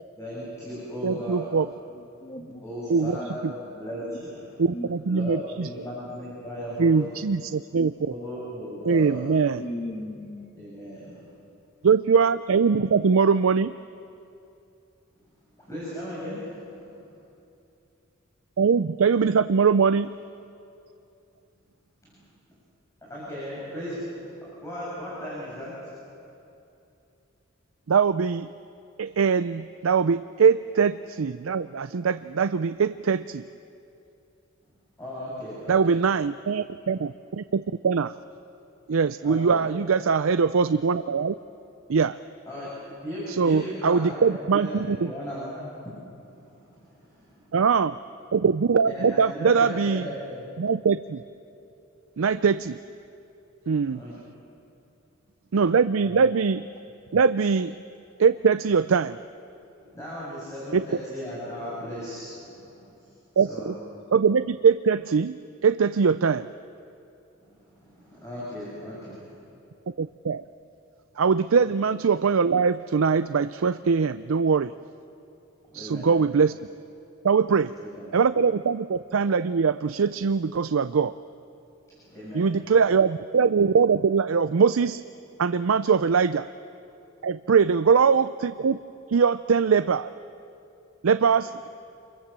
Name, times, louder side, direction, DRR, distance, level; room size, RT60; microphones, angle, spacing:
voice 1, 0.2-1.6 2.6-4.5 5.1-7.2 8.0-9.4 10.5-11.2 15.2-15.3 15.6-17.1 22.0-22.2 23.0-25.9 35.0-36.0 39.2-39.7 42.5-46.0 46.2-47.5 48.8-50.4 53.9-54.2 56.0-56.2 59.9-63.8 67.4-69.4 75.6-76.2 77.8-78.1 81.9-82.6, equal, 15° left, -7 dB, 7.2 m, -37 dB
voice 2, 1.0-1.7 2.9-3.1 4.6-5.7 6.8-7.9 8.9-9.6 11.8-13.8 18.6-20.1 27.9-28.5 29.0-33.4 35.7-38.1 38.9-41.3 41.9-42.2 43.4-45.1 47.5-48.0 48.3-50.1 50.6-51.2 52.2-52.8 53.7-54.0 55.5-56.7 57.1-57.8 58.2-59.2 60.7-60.8 63.4-63.7 64.1-66.5 70.0-70.4 71.2-74.7 75.7-76.5 77.2-77.7 78.1-81.2 82.3-85.0 85.4-86.5 87.2-88.8 89.1-90.1 91.0-91.6, right 5 dB, 85° right, 12 dB, 0.5 m, -22 dB
voice 3, 1.9-3.3 4.6-4.9 9.5-10.6, left 1 dB, 30° left, 3 dB, 2.0 m, -37 dB
28.0 x 22.5 x 7.5 m, 2.7 s
head